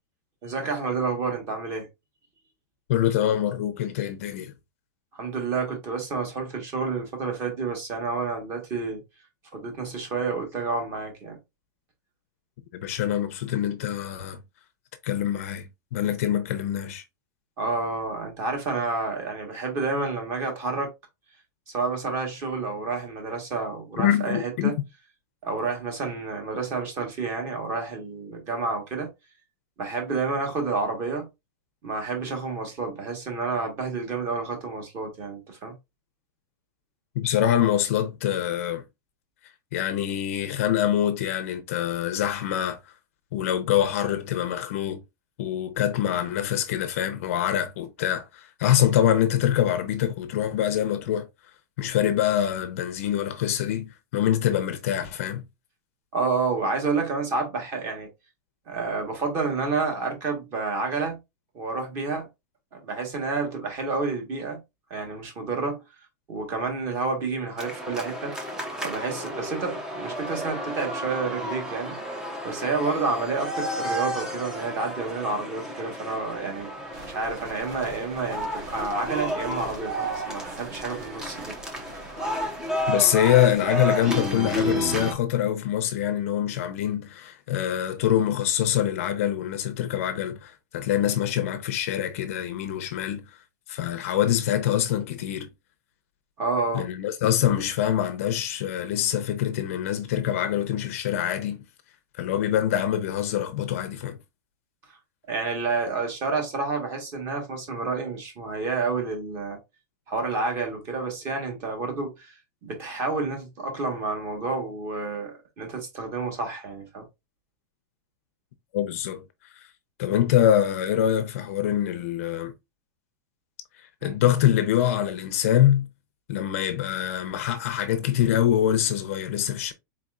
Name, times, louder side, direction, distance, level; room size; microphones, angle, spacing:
voice 1, 0.4-1.9 5.1-9.0 9.5-11.4 17.6-20.9 21.7-24.7 25.4-29.1 29.8-31.3 31.8-35.7 56.1-58.1 58.7-61.2 61.5-62.3 62.7-64.6 64.9-65.8 66.3-68.5 68.8-72.0 72.4-76.7 77.0-81.5 96.4-96.9 105.3-109.6 110.1-117.0 124.0-124.2, right 4 dB, 25° right, 1.4 m, -29 dB
voice 2, 2.9-4.5 12.7-14.4 15.0-17.0 24.0-24.7 37.1-38.8 39.7-42.8 43.3-45.0 45.4-51.3 51.8-55.4 82.9-93.2 93.7-95.5 96.7-101.6 102.2-104.2 118.7-119.2 119.6-119.7 120.0-122.5 124.0-125.9 126.3-129.7, left 11 dB, 45° left, 0.6 m, -24 dB
sound 1, 67.6-85.1, equal, 5° right, 0.6 m, -32 dB
sound 2, 76.9-84.6, right 2 dB, 50° right, 1.8 m, -44 dB
4.1 x 4.1 x 2.4 m
supercardioid pair, 175°, 10 cm